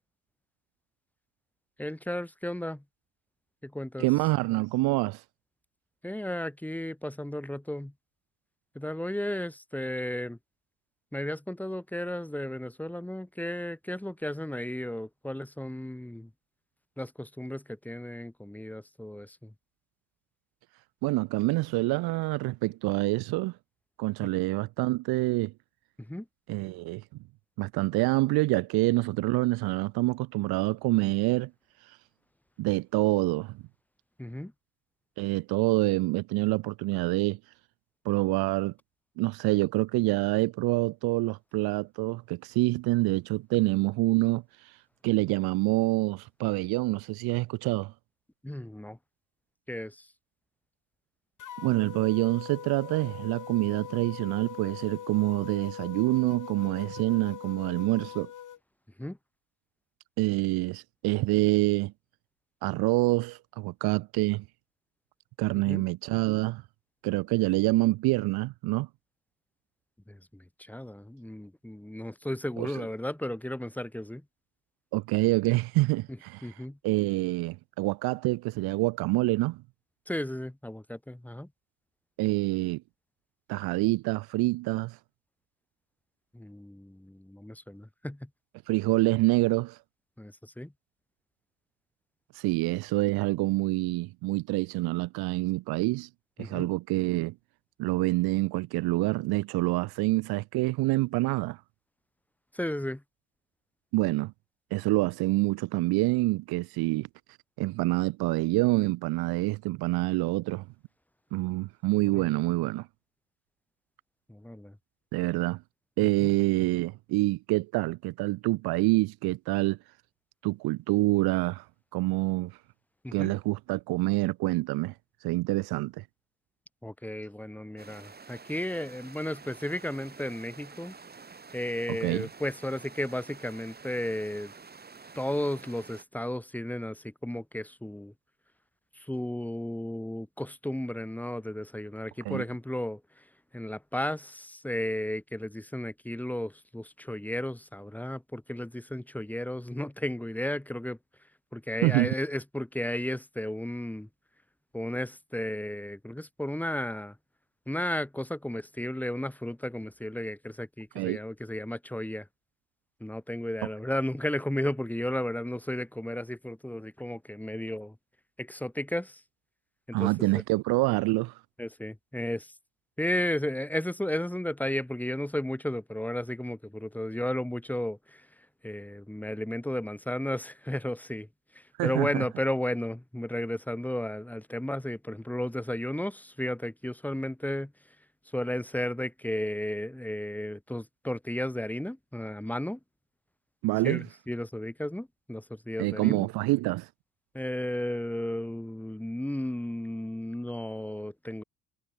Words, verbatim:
El Charles, ¿qué onda? ¿Qué ¿Qué cuentas? más, Arnold? ¿Cómo vas? Eh, aquí pasando el rato. ¿Qué tal? Oye, este, me habías contado que eras de Venezuela, ¿no? ¿Qué, qué es lo que hacen ahí o cuáles son las costumbres que tienen, comidas, todo eso? Bueno, acá en Venezuela, respecto a eso, cónchale, es bastante, Ujú, eh, bastante amplio, ya que nosotros los venezolanos estamos acostumbrados a comer de todo, ujú, eh, de todo. He, he tenido la oportunidad de probar, no sé, yo creo que ya he probado todos los platos que existen. De hecho, tenemos uno que le llamamos pabellón, no sé si has escuchado. mm, no, ¿qué es? Bueno, el pabellón se trata, es la comida tradicional, puede ser como de desayuno, como de cena, como de almuerzo. Ujú, Es, es de arroz, aguacate, carne ujú. mechada, creo que ya le llaman pierna, ¿no? Desmechada. Mm, mm, no estoy O seguro, la sea, verdad, pero quiero pensar que sí. ok, ok. Ujú. Eh, aguacate, que sería guacamole, ¿no? Sí, sí, sí, aguacate, ajá. Eh, tajaditas, fritas, Mm, no me suena. frijoles negros. ¿Es así? Sí, eso es algo muy, muy tradicional acá en mi país. Es Ujú. algo que lo venden en cualquier lugar. De hecho, lo hacen, ¿sabes qué es una empanada? Sí, sí, sí. Bueno, eso lo hacen mucho también, que si empanada de pabellón, empanada de esto, empanada de lo otro. Mm, muy Ujú. bueno, muy bueno, Órale. de verdad. Ujú. Eh, ¿y qué tal? ¿Qué tal tu país? ¿Qué tal tu cultura? ¿Cómo, qué Ujú. les gusta comer? Cuéntame, sé interesante. Ok, bueno, mira, aquí, eh, bueno, específicamente en México, Ok, eh, pues ahora sí que básicamente todos los estados tienen así como que su, su costumbre, ¿no? De desayunar. Aquí, por ok, ejemplo, en La Paz, eh, que les dicen aquí los, los cholleros, ¿sabrá por qué les dicen cholleros? No tengo idea, creo que porque hay, hay- es porque hay este un un este, creo que es por una, una cosa comestible, una fruta comestible que crece aquí que se ok, llama, que se llama choya. No tengo idea, la ok, verdad, nunca la he comido porque yo la verdad no soy de comer así frutas así como que medio exóticas. ah, Entonces, tienes eh, que probarlo. eh, sí, es, sí, es- eh, ese es, un- ese es un detalle porque yo no soy mucho de probar así como que frutas. Yo hablo mucho, eh, me alimento de manzanas, pero sí. Pero bueno, pero bueno, regresando al, al tema, sí, por ejemplo, los desayunos, fíjate, aquí usualmente suelen ser de que eh, tus tortillas de harina a mano, si, ¿Vale? si las ubicas, ¿no? Las tortillas Eh, de harina. como fajitas. Eh, mm, no tengo.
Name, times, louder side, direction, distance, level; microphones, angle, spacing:
voice 1, 1.8-2.8 3.6-4.1 6.0-7.9 8.7-10.4 11.1-16.3 17.0-19.5 26.1-26.3 34.2-34.5 48.4-49.0 49.7-50.1 59.0-59.2 65.7-65.8 70.1-74.2 76.4-76.8 80.1-81.5 86.3-88.3 90.2-90.7 96.4-96.7 102.5-103.0 112.1-112.3 114.3-114.7 116.2-116.3 123.0-123.3 126.8-130.9 131.5-134.5 135.2-138.1 139.0-143.0 143.5-151.0 151.5-154.1 154.7-157.1 157.7-162.3 163.0-167.9 168.4-169.2 169.9-170.4 171.6-172.5 173.0-178.3 178.6-181.3 181.5-187.7 188.3-192.8 193.8-196.3 197.3-201.4, left 1 dB, 5° left, 2.5 m, -34 dB
voice 2, 4.0-5.2 21.0-23.5 24.0-25.5 26.5-27.0 27.6-31.5 31.9-32.0 32.6-33.5 35.2-37.4 38.1-38.7 39.2-44.8 45.0-47.9 51.6-58.3 60.2-61.9 62.6-64.4 65.4-66.6 67.0-68.9 72.6-72.9 74.9-79.6 82.2-82.8 83.5-85.0 88.7-89.8 92.3-96.1 96.4-97.3 97.8-101.6 103.9-104.3 104.7-107.1 107.6-110.7 111.3-112.9 115.1-115.6 116.0-119.8 120.4-121.7 121.9-122.6 123.1-124.9 125.2-126.0 131.9-132.3 142.2-142.4 151.8-152.1 161.0-161.2 169.9-171.4 181.8-182.2 193.6-194.1 195.8-196.9, right 21 dB, 70° right, 0.5 m, -26 dB
sound 1, 51.4-58.6, left 10 dB, 50° left, 2.3 m, -42 dB
sound 2, 127.8-136.0, right 5 dB, 25° right, 2.4 m, -49 dB
cardioid pair, 110°, 39 cm